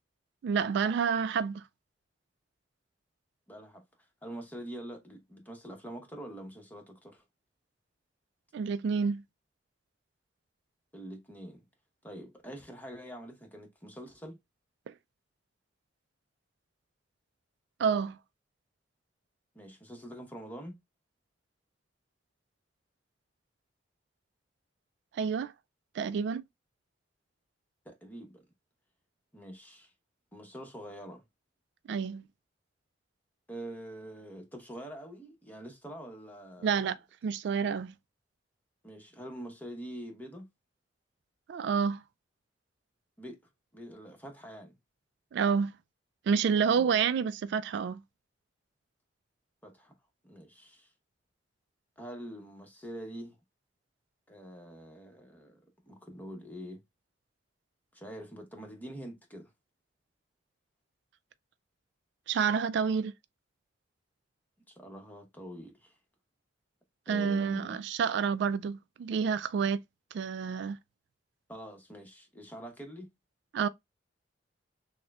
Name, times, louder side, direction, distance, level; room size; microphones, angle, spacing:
voice 1, 0.4-1.6 8.5-9.2 17.8-18.2 25.1-25.5 26.0-26.4 31.9-32.2 36.6-37.0 37.2-37.9 41.5-42.0 45.3-45.7 46.3-48.0 62.3-63.1 67.1-69.8 70.1-70.8 73.5-73.7, right 6 dB, 70° right, 0.3 m, -28 dB
voice 2, 3.5-3.8 4.2-7.2 10.9-11.6 12.0-14.4 19.5-20.7 27.8-28.4 29.3-29.9 30.3-31.2 33.5-36.8 38.8-40.5 43.2-43.4 43.7-44.8 46.6-46.9 49.6-49.9 50.2-50.9 52.0-53.4 54.3-55.6 55.9-56.8 57.9-59.5 64.7-66.0 67.1-67.8 71.5-73.1, right 1 dB, 10° left, 1.0 m, -45 dB
6.3 x 2.2 x 2.3 m
head